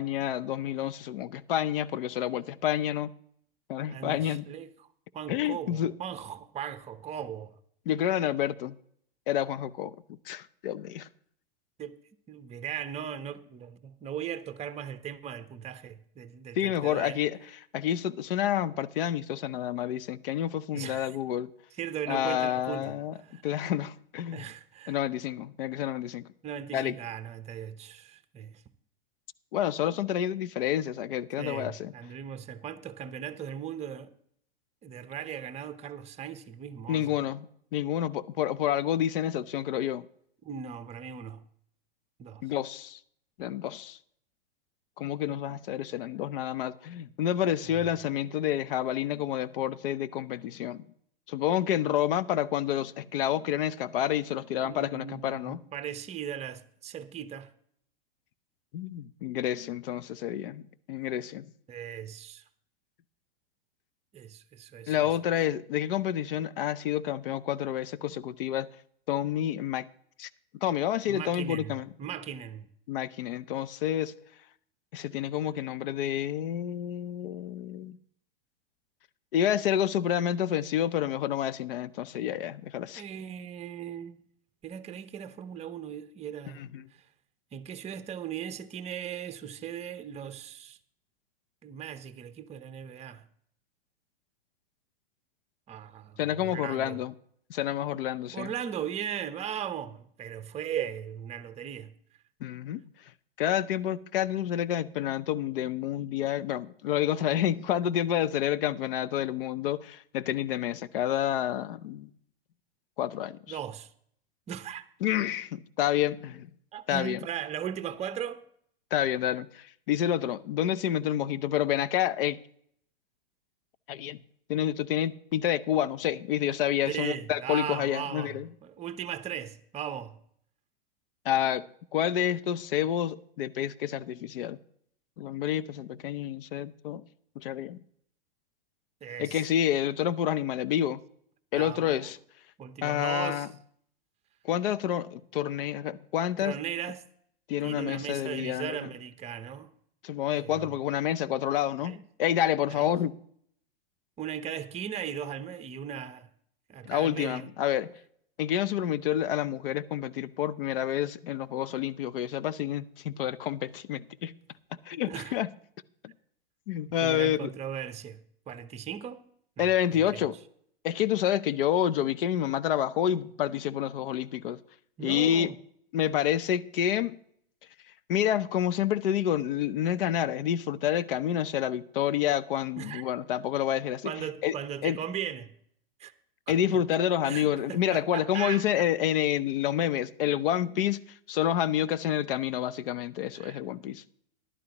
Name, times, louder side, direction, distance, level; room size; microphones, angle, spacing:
voice 1, 0.0-3.1 3.7-4.4 5.3-5.9 7.9-8.7 9.3-11.1 16.6-17.4 17.7-21.5 22.1-23.1 23.4-24.5 24.9-26.2 26.7-27.0 29.5-31.9 36.9-40.0 42.4-43.0 43.4-44.0 45.0-50.8 51.3-55.6 58.7-60.6 60.9-61.5 64.9-68.7 69.1-69.9 70.2-70.3 70.6-71.9 72.9-74.1 74.9-78.0 79.3-83.0 86.6-86.9 96.2-97.1 97.5-98.5 102.4-102.8 103.4-112.1 113.0-113.6 115.0-116.5 116.9-117.2 118.9-122.4 123.9-124.2 124.5-128.5 131.2-131.7 131.9-134.6 135.2-137.0 137.4-137.8 139.2-141.0 141.5-142.2 142.8-143.5 144.4-146.6 147.5-148.8 150.0-153.1 156.8-157.9 158.4-164.3 164.9-165.5 166.7-167.5 169.6-170.4 170.8-174.6 175.0-175.5 175.9-177.2 178.1-184.1 184.4-184.5 184.8-185.0 186.5-191.0 191.3-194.0, left 11 dB, 65° left, 0.7 m, -29 dB
voice 2, 3.9-4.9 5.1-7.5 11.8-11.9 12.3-17.2 20.7-21.2 21.8-23.5 24.3-25.0 26.4-28.6 31.4-34.1 34.8-37.2 40.4-41.4 42.2-42.5 47.7-47.9 54.6-57.5 61.7-62.4 64.1-65.2 71.0-72.7 83.0-84.2 84.6-86.6 87.5-90.8 91.6-93.2 95.7-97.0 98.3-101.9 113.5-113.9 114.5-114.8 116.7-118.4 126.8-130.2 139.0-139.5 141.6-142.1 142.6-143.5 146.4-147.0 147.6-149.7 150.4-150.7 151.8-152.0 152.7-152.9 154.2-156.3 156.7-157.5 165.1-165.4 167.0-168.2 168.5-169.2 169.6-170.2 175.0-175.5 182.8-183.0 184.0-185.5 186.0-186.1 186.5-186.8 187.2-188.9 193.3-193.6, right 9 dB, 20° right, 0.8 m, -38 dB
14.0 x 11.5 x 2.9 m
hypercardioid pair, 115°, 30 cm